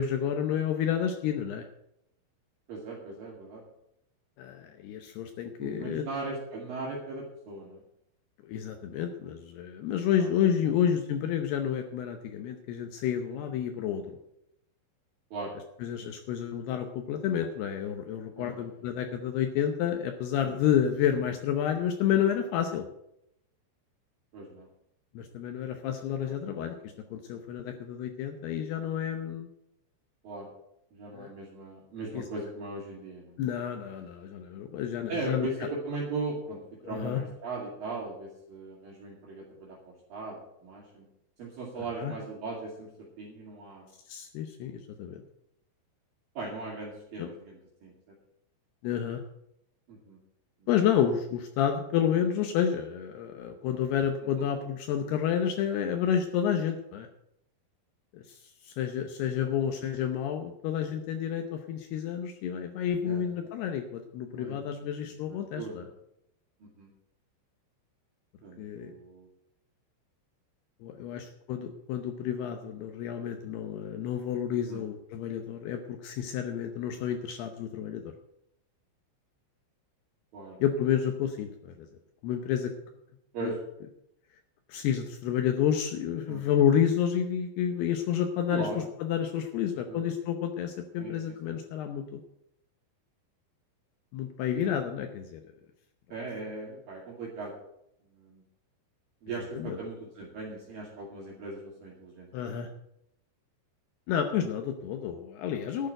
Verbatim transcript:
Mas agora não é ouvir nada seguido, não é? Pois é, pois é, é verdade. Ah, e as pessoas têm Mas que. na área, na área de cada pessoa, não é? Exatamente, mas, eh, mas hoje, hoje, hoje o desemprego já não é como era antigamente, que a gente saía de um lado e ia para o outro. As Claro. coisas, as coisas mudaram completamente, não é? Eu, eu Uhum. recordo-me que na década de oitenta, apesar de haver mais trabalho, mas também não era fácil. Pois não. Mas também não era fácil arranjar trabalho, que isto aconteceu foi na década de oitenta e já não é. Claro. Já não é a mesma, a mesma Isso. coisa como é hoje em dia, não é? Não, não, não, já não é a mesma coisa, já, não- É, já por não. isso é que eu também estou, pronto, fui tirar o meu Aham, mestrado e tal, a ver se arranjo um emprego a trabalhar para o Estado e tudo mais. Sempre, sempre são salários aham. mais elevados, é sempre certinho e não há, Sim, sim, exatamente. bem, não há grandes esquemas, Não. digamos assim, percebes? Aham. Uhum. Mas não, o o Estado pelo menos, ou seja, eh, quando houver a quando há a progressão de carreiras, eh, abrange toda a gente, não é? Seja seja bom ou seja mau, toda a gente tem direito ao fim de X anos e vai vai É, evoluindo na carreira, enquanto que no por privado isso, às vezes isto não no acontece, não futuro. é? Uhum. Porque Portanto, eu eu acho que quando quando o privado não realmente não, eh, não valoriza hum, o trabalhador, é porque sinceramente não estão interessados no trabalhador. claro. Eu pelo menos é o que eu sinto, não é? Quer dizer, uma empresa que Pois, que precisa dos trabalhadores, eh, valoriza-os e e e as pessoas para andarem as pessoas claro. para andarem as pessoas felizes, não é? Quando isso não acontece é porque a Sim, empresa sim, também sim. não estará muito muito para aí virada, não é? Quer dizer, É, é, pá, é complicado. Hum, E acho que afeta exatamente. muito o desempenho, assim, acho que algumas empresas não são inteligentes. Aham. Não, pois não, de todo. Aliás, eu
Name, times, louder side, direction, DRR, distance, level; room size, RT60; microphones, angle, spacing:
voice 1, 0.0-1.7 4.4-6.1 8.4-14.2 15.8-22.9 25.1-29.5 31.1-31.3 32.1-32.2 33.4-35.5 36.8-37.2 41.8-42.1 44.1-45.2 47.2-47.3 48.8-49.2 50.7-57.1 58.1-65.9 68.6-68.9 70.8-78.1 80.6-81.9 82.2-82.7 83.4-83.5 84.7-88.7 89.0-92.2 94.1-95.4 99.5-99.8 102.3-102.7 104.1-105.9, left 9 dB, 85° left, 5 dB, 2.3 m, -30 dB
voice 2, 2.7-3.6 5.6-7.8 10.2-10.3 15.3-15.5 18.3-18.8 20.4-20.6 24.3-24.7 26.3-26.6 27.3-27.7 30.2-30.5 30.9-33.4 35.1-41.1 41.4-43.9 46.4-47.9 49.9-50.2 51.0-51.1 54.4-54.5 59.4-59.5 63.0-63.4 64.3-64.7 65.0-65.9 66.6-66.9 68.4-69.3 71.1-71.2 74.7-74.8 80.3-80.6 83.3-83.6 86.3-86.4 88.5-88.8 89.9-90.0 91.0-91.1 91.5-91.6 94.5-94.7 96.1-97.5 98.1-98.4 99.2-102.3, right 3 dB, 50° right, -5 dB, 3.7 m, -39 dB
12.0 x 6.5 x 9.0 m, 0.80 s
omnidirectional pair, 5.9 m